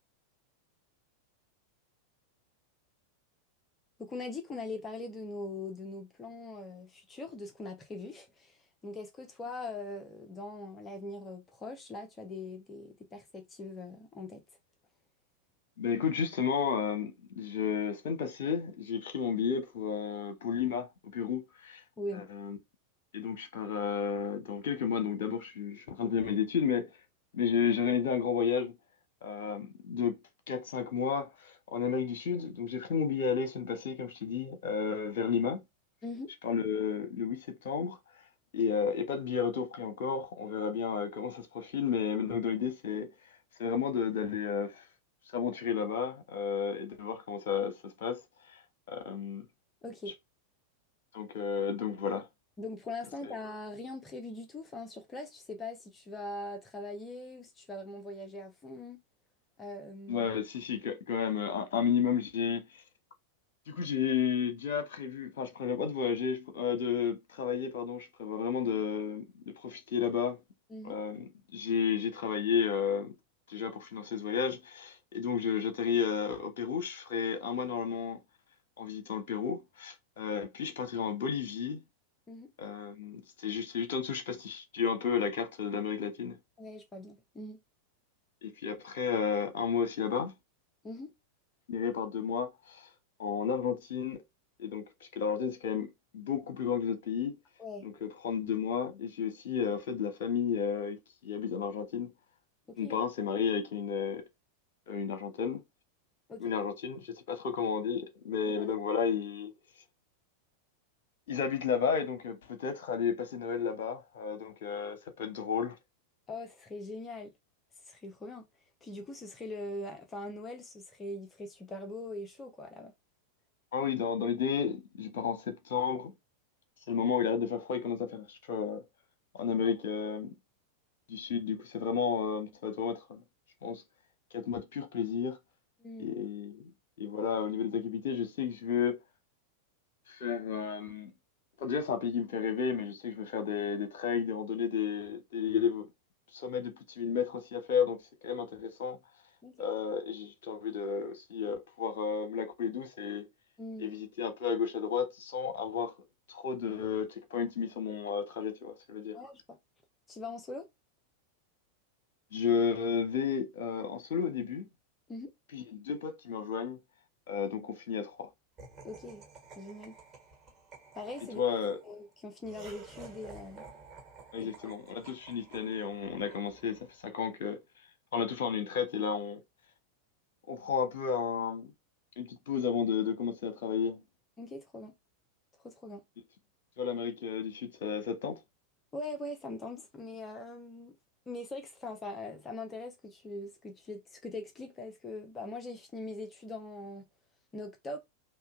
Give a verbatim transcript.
Donc on a dit qu'on allait parler de nos, de nos plans euh, futurs, de ce qu'on a prévu. Donc est-ce que toi, euh, dans l'avenir euh, proche, là, tu as des, des- des perspectives euh, en tête? Ben écoute, justement, euh, je, la semaine passée, j'ai pris mon billet pour, euh, pour Lima, au Pérou. Oui. Euh, et donc, je pars euh, dans quelques mois. Donc, d'abord, je suis, je suis en train de faire mes études, mais, mais j'ai j'ai réalisé un grand voyage euh, de quatre cinq mois en Amérique du Sud. Donc, j'ai pris mon billet aller la semaine passée, comme je t'ai dit, euh, vers Lima. Mhm. Je pars le, le huit septembre. Et, euh, et pas de billet retour pris encore. On verra bien euh, comment ça se profile. Mais donc, dans l'idée, c'est, c'est vraiment de- d'aller euh, s'aventurer là-bas euh, et de voir comment ça, ça se passe. Euh, Ok. donc, euh, donc voilà. Donc pour Ça, l'instant, tu c'est- n'as rien de prévu du tout. Enfin, sur place, tu sais pas si tu vas travailler ou si tu vas vraiment voyager à fond. Euh, Ouais, si, si, quand quand même, un, un minimum. J'ai, du coup, j'ai déjà prévu, enfin, je prévois pas de voyager, je pr- euh, de travailler, pardon, je prévois vraiment de, de profiter là-bas. mhm. Euh, j'ai, j'ai travaillé euh, déjà pour financer ce voyage, et donc je- j'atterris euh, au Pérou. Je ferai un mois normalement en visitant le Pérou, Euh, puis je partirai en Bolivie. Mhm. Euh, c'était juste, c'est juste en dessous, je sais pas si tu as un peu la carte d'Amérique latine. Ouais, je vois bien. Mhm. Et puis après, euh, un mois aussi là-bas. Mhm. Je finirai par deux mois en Argentine. Et donc, puisque l'Argentine, c'est quand même beaucoup plus grand que les autres pays. Ouais, Donc, euh, prendre deux mois. Et j'ai aussi, euh, en fait, de la famille euh, qui habite en Argentine. ok, Mon parrain s'est marié avec une, euh, une Argentine. Une ok. Argentine, je sais pas trop comment on dit. Mais, mais donc voilà, ils, ils habitent là-bas. Et donc, euh, peut-être aller passer Noël là-bas. Euh, donc, euh, ça peut être drôle. Oh, ce serait génial. Ce serait trop bien. Puis du coup, ce serait le... Enfin, à Noël, ce serait... Il ferait super beau et chaud, quoi, là-bas. Ah oui, dans, dans l'idée, je pars en septembre. C'est le moment où il arrête de faire froid, il commence à faire chaud euh, en Amérique euh, du Sud. Du coup, c'est vraiment, euh, ça va vraiment être, euh, je pense, quatre mois de pur plaisir. Hmm. Et, et voilà, au niveau des activités, je sais que je veux faire. Euh, enfin, déjà, c'est un pays qui me fait rêver, mais je sais que je veux faire des, des treks, des randonnées, des, des, il y a des sommets de plus de six mille mètres aussi à faire, donc c'est quand même intéressant. Ok. Euh, et j'ai juste envie de aussi euh, pouvoir euh, me la couler douce et, et Hmm. visiter un peu à gauche à droite sans avoir trop de checkpoints mis sur mon euh, trajet, tu vois ce que je veux dire. Ouais, je vois. Tu vas en solo? Je vais euh, en solo au début, Mhm. puis j'ai deux potes qui me rejoignent, euh, donc on finit à trois. Ok, génial. Pareil, Et c'est des toi, euh, personnes euh, qui ont fini leurs études et... euh, et- exactement, on a tous fini cette année, on, on a commencé, ça fait cinq ans que enfin, on a tout fait en une traite et là on, on prend un peu un- une petite pause avant de, de commencer à travailler. Ok, trop bien. Trop, trop bien. Et tu- toi, l'Amérique euh, du Sud, ça, ça te tente? Ouais, ouais, ça me tente. Mais, euh, mais c'est vrai que enfin, ça, ça m'intéresse que tu, ce que tu ce que t'expliques parce que bah, moi, j'ai fini mes études en octobre.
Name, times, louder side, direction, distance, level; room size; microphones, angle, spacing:
voice 1, 4.0-14.4 22.0-22.3 36.0-36.3 49.8-50.1 52.6-59.0 59.6-60.3 70.7-71.0 82.3-82.5 86.6-87.6 90.8-91.1 97.6-97.9 102.7-103.0 106.3-106.5 108.5-108.7 116.3-117.3 117.9-118.5 118.8-122.9 129.6-129.7 135.8-136.1 149.4-149.6 153.6-154.0 159.1-159.6 160.1-160.7 165.1-165.3 168.8-169.2 169.6-170.0 170.9-171.4 171.8-173.6 174.4-174.7 184.4-184.9 185.6-186.0 188.9-191.0 191.3-197.1 197.5-198.0, left 2 dB, 20° left, 0.8 m, -42 dB
voice 2, 15.8-21.8 22.1-22.6 23.1-26.9 27.3-28.7 29.2-30.2 30.5-35.6 36.4-38.0 38.5-43.1 43.6-44.8 45.3-48.2 48.9-49.5 51.1-52.3 53.2-53.3 60.1-62.6 63.7-70.4 70.8-73.1 73.5-78.2 78.8-81.8 82.6-86.4 88.4-90.3 91.7-92.8 93.2-94.2 94.6-94.8 95.1-97.4 97.8-101.0 101.2-102.1 102.8-104.2 104.9-105.6 106.4-109.5 111.3-115.8 123.7-126.1 126.9-128.8 129.4-130.3 131.1-133.2 133.6-133.8 134.3-135.4 136.0-136.7 137.0-139.0 140.1-141.1 141.6-145.8 146.3-149.0 149.6-153.2 153.8-155.9 156.3-159.2 162.3-164.7 165.5-166.8 167.3-168.3 171.4-171.8 174.3-177.6 178.1-179.4 180.5-181.7 182.2-184.0 186.8-188.4, left 7 dB, 55° left, 1.0 m, -32 dB
Laughter, 168.6-176.9, right 4 dB, 20° right, 1.6 m, -52 dB
5.4 x 2.4 x 2.3 m
figure-of-eight pair, 90°, 0 cm